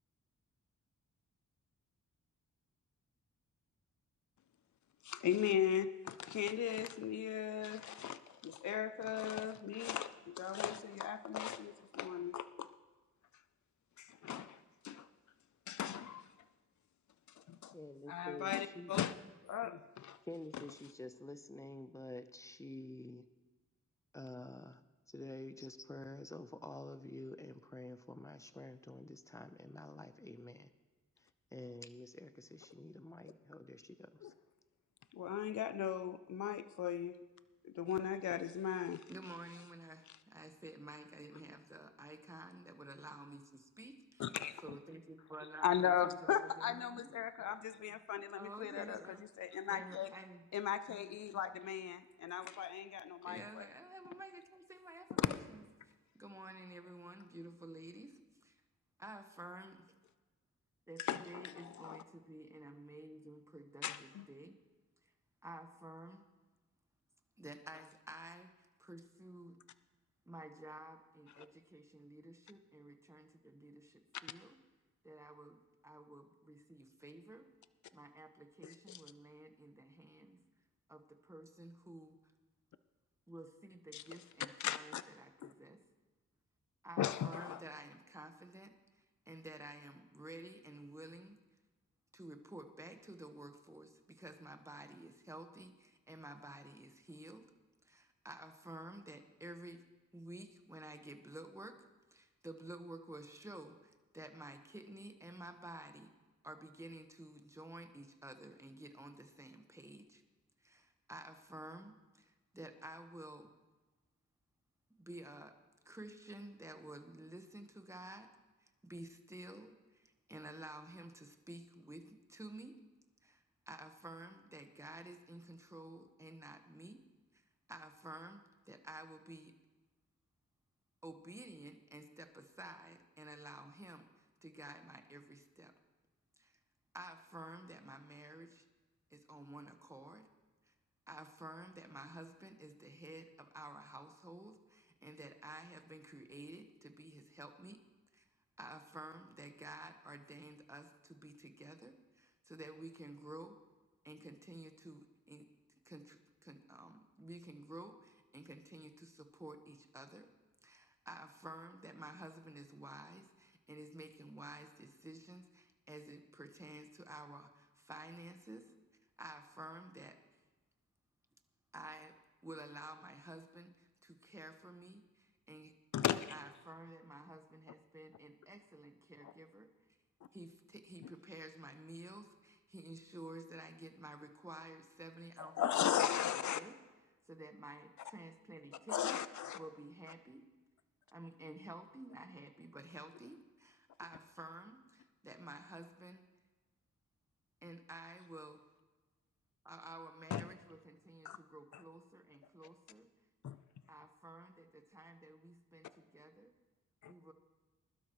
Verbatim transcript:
Amen. Candace, Nia, Miss Erica, me, did y'all want to say your affirmations this morning? I invited both up. Candace says she's just listening, but she uh, today just prayers over all of you and praying for my strength during this time in my life. Amen. And Miss Erica says she need a mic. Oh, there she goes. Well, I ain't got no mic for you. The one I got is mine. Good morning. When I, I said mic, I didn't have the icon that would allow me to speak. So thank you for allowing I know. me to I know, Miss Erica. I'm just being funny. Let me oh, clear okay. that up because you said M I K E like the man. And I was like, I ain't got no mic. Yeah, like, I don't have a mic. I can't say my affirmations. Good morning, everyone. Beautiful ladies. I affirm that today is going to be an amazing, productive day. I affirm that as I pursue my job in education leadership and return to the leadership field, that I will I will receive favor. My application will land in the hands of the person who will see the gifts and talents that I possess. I affirm that I am confident and that I am ready and willing to report back to the workforce because my body is healthy and my body is healed. I affirm that every week when I get blood work, the blood work will show that my kidney and my body are beginning to join each other and get on the same page. I affirm that I will be a Christian that will listen to God, be still, and allow Him to speak with to me. I affirm that God is in control and not me. I affirm that I will be obedient and step aside and allow Him to guide my every step. I affirm that my marriage is on one accord. I affirm that my husband is the head of our household and that I have been created to be his helpmeet. I affirm that God ordained us to be together so that we can grow and continue to in, con, con, um, we can grow and continue to support each other. I affirm that my husband is wise and is making wise decisions as it pertains to our finances. I affirm that I will allow my husband to care for me, and I affirm that my husband has been an excellent caregiver. He, he prepares my meals. He ensures that I get my required seventy ounces of milk so that my transplanted kidneys will be happy. I mean, and healthy, not happy, but healthy. I affirm that my husband and I will, our marriage will continue to grow closer and closer. I affirm that the time that we spend together, we will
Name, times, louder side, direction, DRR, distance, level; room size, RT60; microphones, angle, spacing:
voice 1, 5.0-12.7 14.0-14.6 14.8-15.1 15.7-16.3 17.4-17.7 18.1-19.1 19.4-20.2 34.2-34.3 35.1-37.2 37.6-39.0 44.2-44.6 45.6-49.0 49.4-50.1 50.5-53.7 55.1-55.4 61.0-62.0 63.8-64.3 71.4-71.5 78.6-79.0 83.9-84.0 84.6-85.0 87.0-87.6 175.9-176.2 179.2-179.3 185.6-186.6 188.9-189.6 200.3-200.4 201.2-201.4 201.7-201.8 203.4-203.6 207.0-207.1, left 10 dB, 65° left, 15 dB, 0.5 m, -37 dB
voice 2, 17.7-18.9 20.2-23.2 24.1-24.8 25.1-30.7 31.2-34.3, left 2 dB, 10° left, 12 dB, 0.7 m, -50 dB
voice 3, 39.1-44.3 44.6-47.1 48.3-49.2 49.7-50.4 53.2-58.6 59.0-59.9 60.9-64.6 65.0-65.1 65.4-66.2 67.4-69.6 70.3-74.6 75.0-77.5 77.9-80.4 80.9-82.2 83.3-85.8 86.8-91.4 92.1-97.5 97.8-99.8 100.1-101.8 102.1-106.1 106.4-110.2 110.6-113.5 115.0-115.5 115.8-118.3 118.6-122.8 123.2-127.0 127.3-129.5 131.0-135.7 136.4-136.6 136.9-138.6 139.1-140.3 140.6-140.7 141.1-147.8 148.1-148.3 148.6-153.6 154.0-155.5 155.8-160.3 160.6-168.7 169.2-170.2 171.7-175.7 176.1-179.7 180.3-186.7 187.3-189.2 189.5-190.4 191.1-196.2 197.6-198.6 199.6-203.1 203.9-206.5 207.0-207.3, right 1 dB, 10° right, 7 dB, 1.2 m, -52 dB
20.5 x 12.0 x 3.1 m, 1.2 s
cardioid pair, 60°, 31 cm